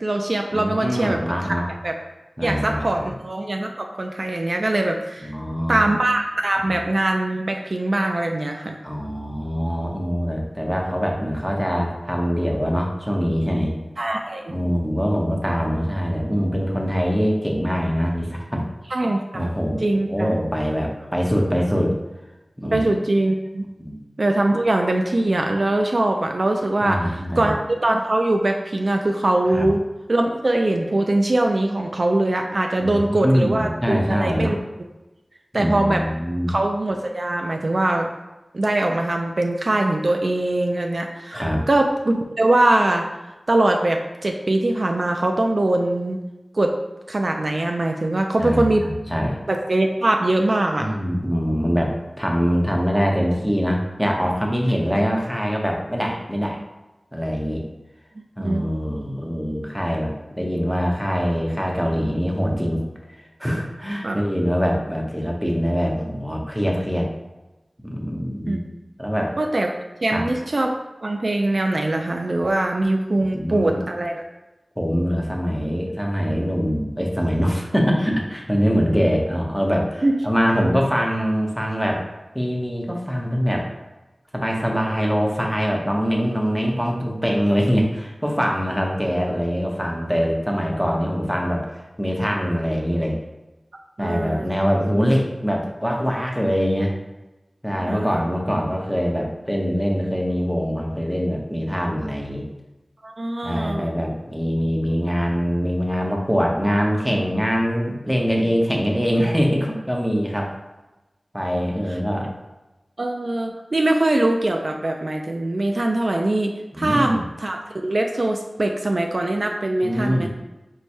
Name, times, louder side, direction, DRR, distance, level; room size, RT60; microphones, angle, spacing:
voice 1, 0.0-1.4 1.8-2.0 2.4-5.3 5.7-8.8 14.0-14.6 18.9-19.5 19.8-20.3 22.7-23.7 24.2-29.8 30.1-34.6 35.5-36.0 36.5-38.1 38.5-43.1 43.5-46.2 46.5-46.7 47.1-48.8 49.5-50.9 58.2-58.7 64.0-64.2 68.5-68.6 69.4-69.7 70.0-70.7 71.0-74.2 80.0-80.1 94.0-94.5 97.8-98.2 103.0-103.9 113.0-120.3, right 2 dB, 65° right, 3 dB, 0.3 m, -22 dB
voice 2, 0.5-1.7 2.4-3.1 5.2-5.8 6.6-6.8 8.8-13.7 14.5-18.6 19.3-21.9 22.6-22.9 23.8-24.0 26.8-27.5 29.5-29.7 32.8-34.5 35.6-36.5 41.3-41.6 48.4-49.3 50.8-51.9 52.2-56.6 57.1-57.6 58.4-62.8 63.1-67.1 67.8-68.6 69.0-69.4 70.1-70.3 73.2-73.8 74.8-82.0 82.3-83.7 84.3-91.7 92.0-93.2 94.0-97.0 97.6-102.5 103.4-110.5 111.3-112.3 116.7-117.2 119.8-120.3, equal, 5° right, 0 dB, 0.8 m, -23 dB
4.7 x 2.2 x 4.2 m, 1.0 s
wide cardioid pair, 55°, 0 cm